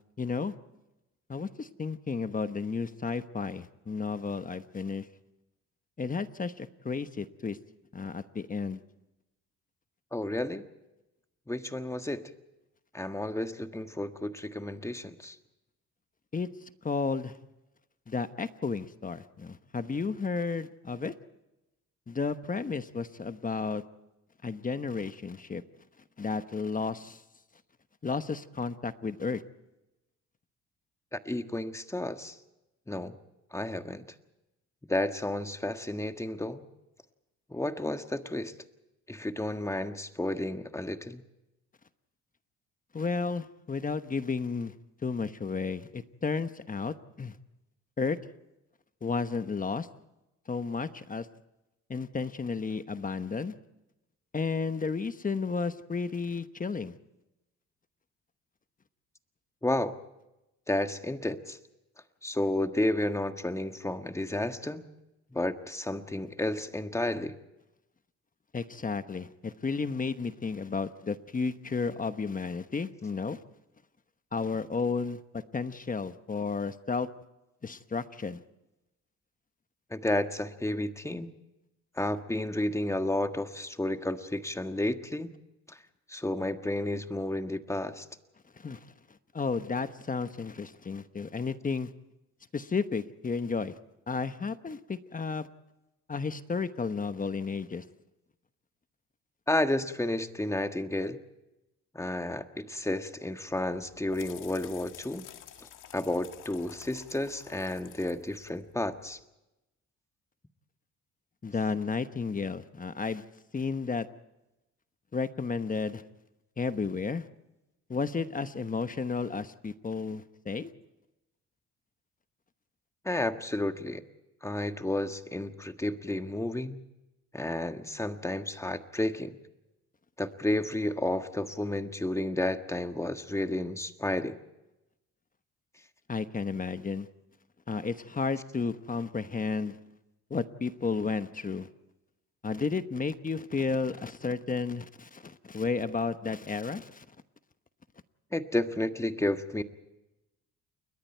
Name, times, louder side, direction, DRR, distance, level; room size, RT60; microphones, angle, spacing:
voice 1, 0.2-0.5 1.3-5.1 6.0-7.6 7.9-8.8 16.3-16.5 16.8-17.3 18.1-21.1 22.1-23.8 24.4-25.6 26.2-27.2 28.0-29.4 42.9-44.7 45.0-47.3 48.0-48.2 49.0-49.9 50.5-51.3 51.9-53.5 54.3-56.9 68.5-73.4 74.3-77.1 77.6-78.4 88.6-88.8 89.3-91.9 92.5-93.8 94.1-95.5 96.1-97.8 111.4-113.2 113.5-114.1 115.1-116.0 116.6-117.3 117.9-120.7 136.1-137.1 137.7-139.8 140.3-141.7 142.4-147.0, left 4 dB, 25° left, 11 dB, 1.1 m, -32 dB
voice 2, 10.1-10.6 11.5-12.2 12.9-15.4 31.1-32.4 32.9-33.1 33.5-34.0 34.9-36.6 37.5-38.5 39.1-41.2 59.6-59.9 60.7-61.6 62.2-64.8 65.3-67.3 79.9-81.3 82.0-85.3 85.7-85.8 86.1-88.0 99.5-101.2 101.9-105.2 105.6-105.7 105.9-109.2 123.0-124.0 124.4-126.8 127.3-129.4 130.2-134.4 148.3-149.6, left 1 dB, 10° left, 7 dB, 1.6 m, -31 dB
sound 1, 103.6-109.2, left 11 dB, 85° left, 2.0 m, -51 dB
29.5 x 22.0 x 4.5 m, 0.95 s
cardioid pair, 90°, 30 cm